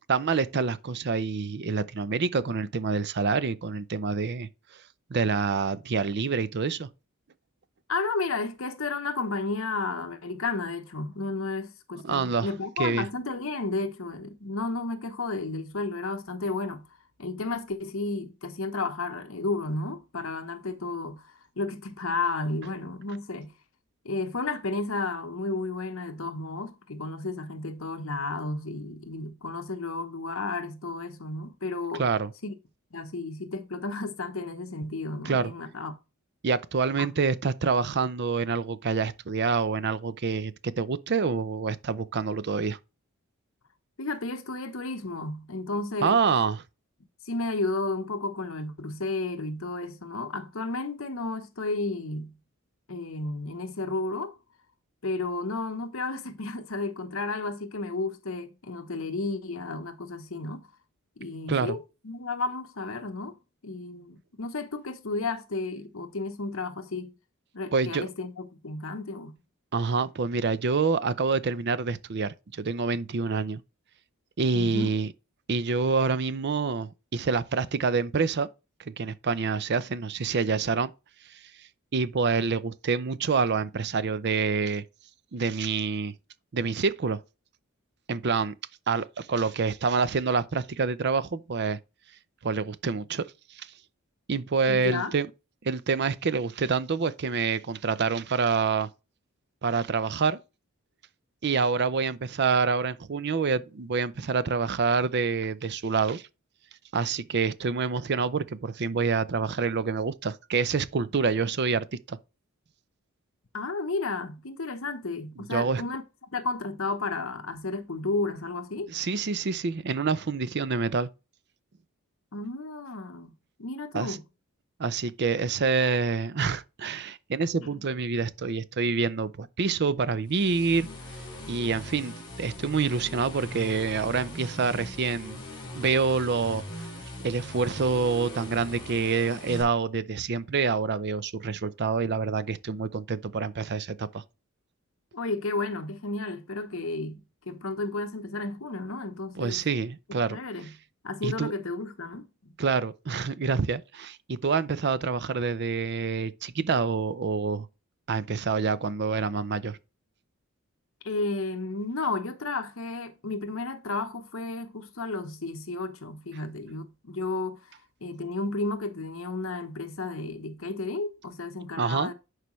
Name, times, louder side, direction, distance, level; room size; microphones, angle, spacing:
voice 1, 0.1-4.5 5.1-6.9 11.9-12.5 12.8-13.1 32.0-32.3 35.2-35.5 36.4-42.8 46.0-46.6 61.5-61.8 67.7-68.1 69.7-73.6 74.4-75.1 75.5-78.5 78.9-80.9 81.9-84.8 85.3-86.1 86.5-87.2 88.1-88.5 88.9-91.8 92.4-93.3 93.5-93.7 94.3-95.3 95.6-98.9 99.6-100.4 101.4-106.2 106.9-112.2 115.5-115.8 118.9-121.1 123.9-124.2 124.8-130.9 131.5-135.4 135.7-136.6 137.2-144.2 149.4-150.4 151.2-151.5 152.6-157.7 158.1-159.8 171.8-172.1, right 5 dB, 50° right, 0.5 m, -27 dB
voice 2, 7.9-16.8 17.2-21.3 21.6-23.5 24.0-32.1 32.4-32.5 32.9-35.9 37.0-37.1 44.0-46.2 47.3-52.3 52.9-54.4 55.0-60.7 61.2-63.4 63.6-67.1 67.5-69.3 74.5-74.9 94.7-95.1 113.5-116.0 116.3-118.9 122.3-123.3 123.6-124.2 127.6-127.8 145.1-147.2 147.5-149.6 150.1-150.7 151.0-152.5 161.0-167.6 168.0-172.1, left 3 dB, 65° left, 1.0 m, -32 dB
sound 1, 130.2-139.6, left 1 dB, 20° left, 3.0 m, -41 dB
11.0 x 4.9 x 3.1 m
head